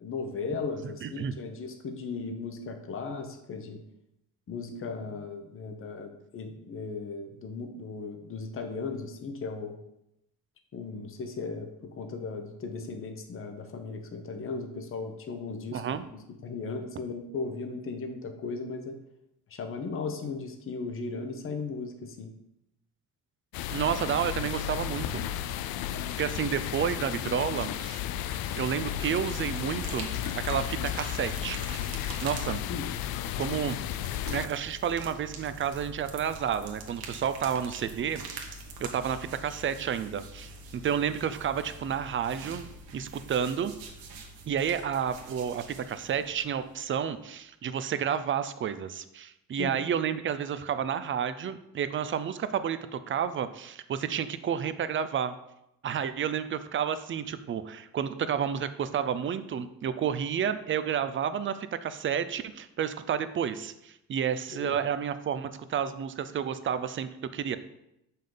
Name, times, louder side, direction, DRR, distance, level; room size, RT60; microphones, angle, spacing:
voice 1, 0.0-3.8 4.5-9.8 10.7-16.0 16.4-19.0 19.5-22.3 32.7-32.9 49.6-49.7 64.5-64.7, left 4 dB, 35° left, 6 dB, 0.9 m, -37 dB
voice 2, 0.8-1.4 15.7-16.0 23.7-25.2 26.2-28.0 28.6-30.1 30.4-31.6 32.2-32.6 33.4-33.8 34.3-38.5 38.8-43.7 44.4-55.3 55.8-67.6, right 8 dB, 35° right, 12 dB, 0.5 m, -31 dB
sound 1, 23.5-34.5, left 11 dB, 85° left, 0.5 m, -33 dB
sound 2, 28.2-47.1, right 3 dB, 80° right, 1.3 m, -45 dB
6.9 x 5.5 x 3.9 m, 0.83 s
cardioid pair, 140°, 35 cm